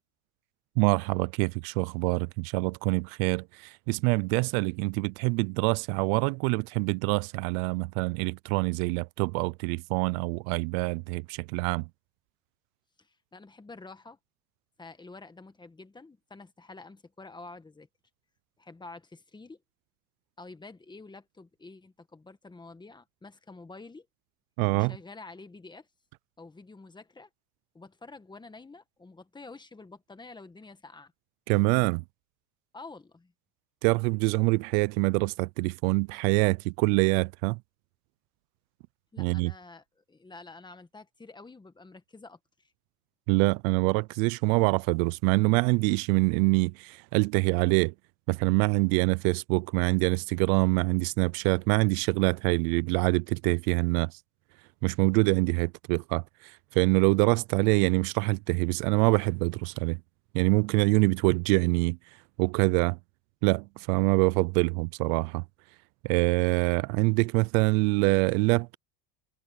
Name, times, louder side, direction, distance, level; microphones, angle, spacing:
voice 1, 0.8-11.8 24.6-24.9 31.5-32.0 33.8-37.6 39.2-39.5 43.3-47.9 48.3-54.1 54.8-60.0 60.3-62.0 62.4-63.0 63.4-65.4 66.0-68.7, right 28 dB, 70° right, 0.6 m, -25 dB
voice 2, 13.0-14.2 14.8-17.9 18.6-19.6 20.4-24.1 24.7-25.9 26.4-27.3 27.7-31.1 32.7-33.3 39.1-42.7, left 3 dB, 10° left, 1.4 m, -48 dB
cardioid pair, 145°, 44 cm